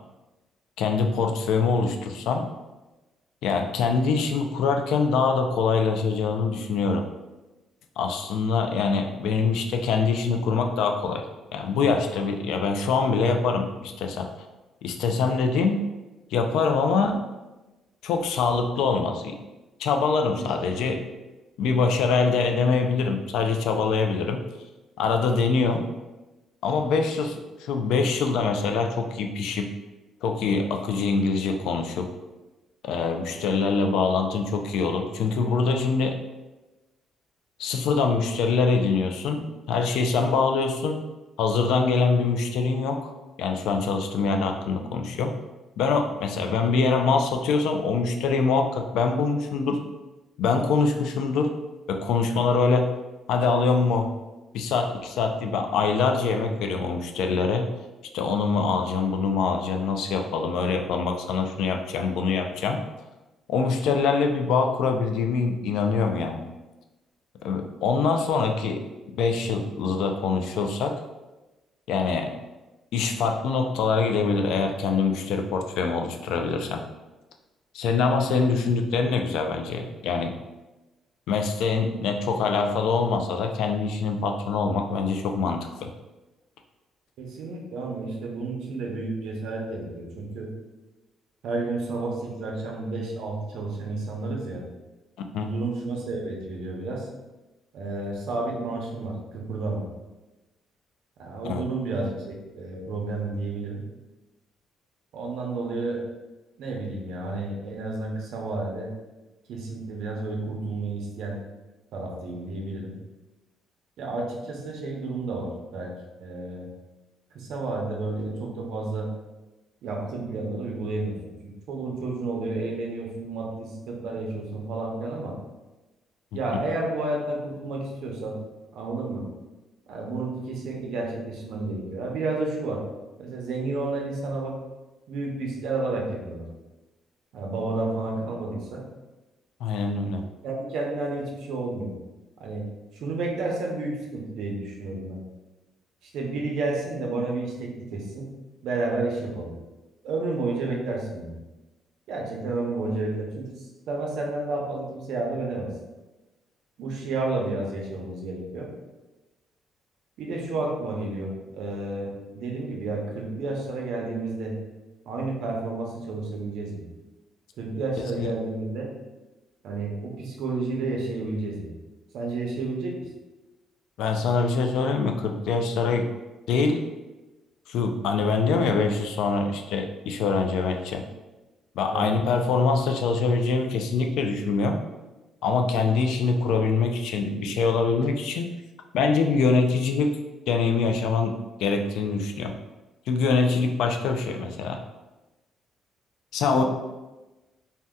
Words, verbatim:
kendi portföyümü oluştursam, ya kendi işimi kurarken daha da kolaylaşacağını düşünüyorum. Aslında yani benim işte kendi işini kurmak daha kolay. Yani bu yaşta bir, ya ben şu an bile yaparım istesem. İstesem dediğim, yaparım ama çok sağlıklı olmaz. Çabalarım sadece. Bir başarı elde edemeyebilirim. Sadece çabalayabilirim. Arada deniyorum. Ama beş yıl, şu beş yılda mesela çok iyi pişip, çok iyi akıcı İngilizce konuşup, e, müşterilerle bağlantın çok iyi olur. Çünkü burada şimdi sıfırdan müşteriler ediniyorsun. Her şeyi sen bağlıyorsun. Hazırdan gelen bir müşterin yok. Yani şu an çalıştığım yer hakkında konuşuyorum. Ben o, mesela ben bir yere mal satıyorsam o müşteriyi muhakkak ben bulmuşumdur. Ben konuşmuşumdur. Ve konuşmalar öyle hadi alıyor mu? Bir saat iki saat değil, ben aylarca yemek veriyorum o müşterilere. İşte onu mu alacağım, bunu mu alacağım, nasıl yapalım, öyle yapalım, bak sana şunu yapacağım, bunu yapacağım. O müşterilerle bir bağ kurabildiğimi inanıyorum yani. Ondan sonraki beş yılda konuşuyorsak, yani iş farklı noktalara gidebilir eğer kendi müşteri portföyümü oluşturabilirsem. Senin ama senin düşündüklerin de güzel bence. Yani mesleğinle çok alakalı olmasa da kendi işinin patronu olmak bence çok mantıklı. Kesinlikle, ama işte bunun için de büyük cesaret gerekiyor. Çünkü her gün sabah sekiz akşam beş altı çalışan insanlarız ya. Hı hı. Bu durum şuna sebebiyet veriyor biraz. Ee, sabit maaşım var, kıpırdama. Yani o Evet. durum birazcık şey, e, problemli diyebilirim. Ondan dolayı ne bileyim ya, hani en azından kısa vadede kesinlikle biraz böyle kurtulmayı isteyen taraftayım diyebilirim. Ya açıkçası şey durum da var belki. Ee, kısa vadede böyle çok da fazla yaptığın planları uygulayamıyorsun. Çünkü çoluğun çocuğun oluyor, evleniyorsun, maddi sıkıntılar yaşıyorsun falan filan, ama Hı ya hı. eğer bu hayattan kurtulmak istiyorsan, anladın mı? Yani bunu kesinlikle gerçekleştirmen gerekiyor. Ya biraz da şu var. Mesela zengin olan insana bak, büyük riskler alarak yapıyorlar. Yani babadan falan kalmadıysa. Aynen öyle. Kendi kendine hani hiçbir şey olmuyor. Hani şunu beklersen büyük sıkıntı diye düşünüyorum ben. İşte biri gelsin de bana bir iş teklif etsin. Beraber iş yapalım. Ömrün boyunca beklersin bunu. Gerçekten ömrün boyunca beklersin. Çünkü sana senden daha fazla kimse yardım edemez. Bu şiarla biraz yaşamamız gerekiyor. Bir de şu aklıma geliyor. Ee, dediğim gibi ya, kırklı yaşlara geldiğimizde aynı performansı çalışabileceğiz mi? kırklı yaşlara Kesinlikle. geldiğimizde hani o psikolojiyle yaşayabileceğiz mi? Sence yaşayabilecek misin? Ben sana bir şey söyleyeyim mi? kırklı yaşlara değil, şu hani ben diyorum ya beş yıl sonra işte iş öğreneceğim edeceğim. Ben Evet. aynı performansla çalışabileceğimi kesinlikle düşünmüyorum. Ama kendi işini kurabilmek için, bir şey olabilmek için bence bir yöneticilik deneyimi yaşaman gerektiğini düşünüyorum. Çünkü yöneticilik başka bir şey mesela. Sen o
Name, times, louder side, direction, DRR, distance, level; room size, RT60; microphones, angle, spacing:
voice 1, 0.8-2.5 3.4-7.1 8.0-11.3 11.5-14.3 14.8-15.8 16.3-17.2 18.0-19.4 19.8-21.0 21.6-24.4 25.0-25.8 26.6-29.7 30.2-32.1 32.8-36.2 37.6-41.0 41.4-43.1 43.4-45.3 45.8-49.8 50.4-51.5 51.9-52.9 53.3-54.1 54.5-57.7 58.1-62.8 63.5-66.5 67.4-68.8 69.1-71.0 71.9-72.3 72.9-76.8 77.7-80.3 81.3-85.9 95.3-95.5 101.4-101.6 139.6-140.2 168.2-168.3 174.0-176.1 176.5-176.8 177.7-181.0 181.8-184.8 185.4-188.5 188.9-190.2 190.5-191.3 191.6-192.5 193.1-194.8 196.3-196.6, left 4 dB, 90° left, 5 dB, 0.3 m, -24 dB
voice 2, 20.4-20.8 87.2-90.5 91.4-94.6 95.4-97.0 97.7-99.9 101.2-103.8 105.1-106.0 106.6-108.9 109.5-111.4 111.9-113.0 114.0-115.9 116.2-116.7 117.3-119.1 119.8-125.4 126.3-128.4 128.7-129.3 129.9-132.8 133.2-134.6 135.1-136.5 137.3-138.8 140.4-141.9 142.4-142.6 143.0-145.2 146.1-148.3 148.6-149.5 150.0-151.4 152.1-153.5 153.9-155.7 156.8-158.7 160.2-164.6 165.1-166.9 167.6-168.9 169.6-171.7 172.1-173.0 181.9-182.1 196.5-196.6, right 3 dB, 70° right, 0 dB, 0.6 m, -31 dB
2.7 x 2.1 x 3.5 m, 1.1 s
cardioid pair, 155°, 0 cm